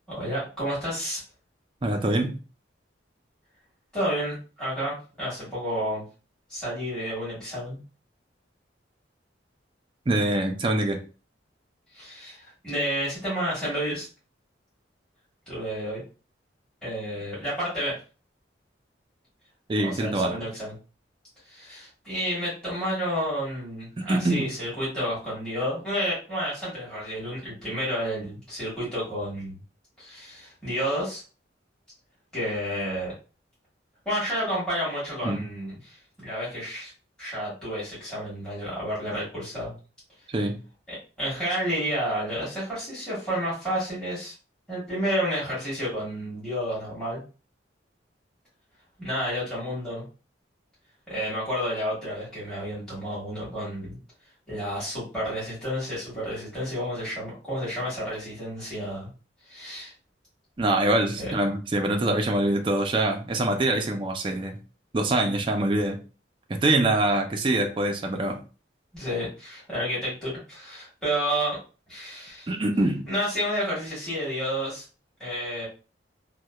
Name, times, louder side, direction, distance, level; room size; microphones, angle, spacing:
voice 1, 0.1-1.2 3.9-6.0 6.5-7.8 11.9-14.1 15.5-16.0 16.8-17.9 19.8-20.7 21.4-29.6 30.0-31.2 32.3-33.1 34.0-36.9 37.2-39.7 40.9-44.3 44.7-47.2 49.0-50.1 51.1-54.0 54.5-59.1 59.5-59.9 61.2-61.3 68.9-71.6 71.9-72.5 73.0-74.8 75.2-75.7, equal, 5° left, 1.3 m, -30 dB
voice 2, 1.8-2.4 10.1-11.0 19.7-20.4 24.0-24.5 35.2-35.4 40.3-40.6 60.6-64.6 64.9-66.0 66.5-68.4 72.5-73.1, right 2 dB, 30° right, 0.4 m, -24 dB
2.8 x 2.1 x 2.2 m
head